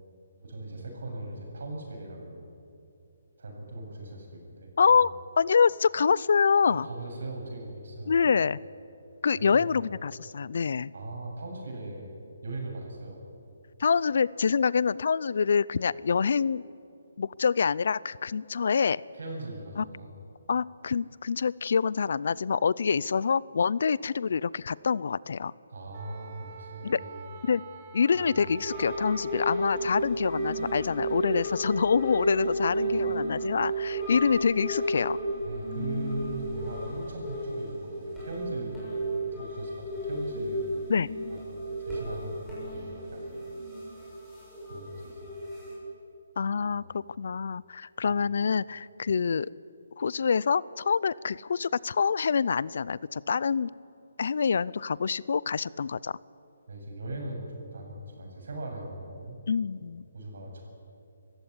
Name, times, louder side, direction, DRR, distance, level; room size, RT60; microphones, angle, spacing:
voice 1, 0.4-2.4 3.4-5.0 6.7-8.3 9.3-9.8 10.9-12.1 12.4-13.2 19.1-20.1 25.7-27.3 28.1-28.4 30.6-30.7 32.9-33.0 35.4-38.8 39.1-40.7 41.3-43.6 44.6-45.5 46.6-46.9 56.7-59.4 60.1-60.6, right 2 dB, 70° right, 1 dB, 7.7 m, -39 dB
voice 2, 4.8-6.9 8.1-8.6 9.2-10.9 13.8-16.6 17.2-19.0 19.8-19.9 20.5-25.5 26.8-27.0 27.4-27.6 27.9-35.2 40.9-41.1 46.4-49.5 50.0-53.7 54.2-56.1 59.5-60.1, left 6 dB, 60° left, 22 dB, 0.5 m, -26 dB
Wind instrument woodwind instrument, 25.9-30.2, right 6 dB, 35° right, 1.7 m, -46 dB
sound 1, 28.5-45.8, right 1 dB, ahead, 7.4 m, -33 dB
25.0 x 15.0 x 9.8 m, 2.6 s
hypercardioid pair, 160°, 0 cm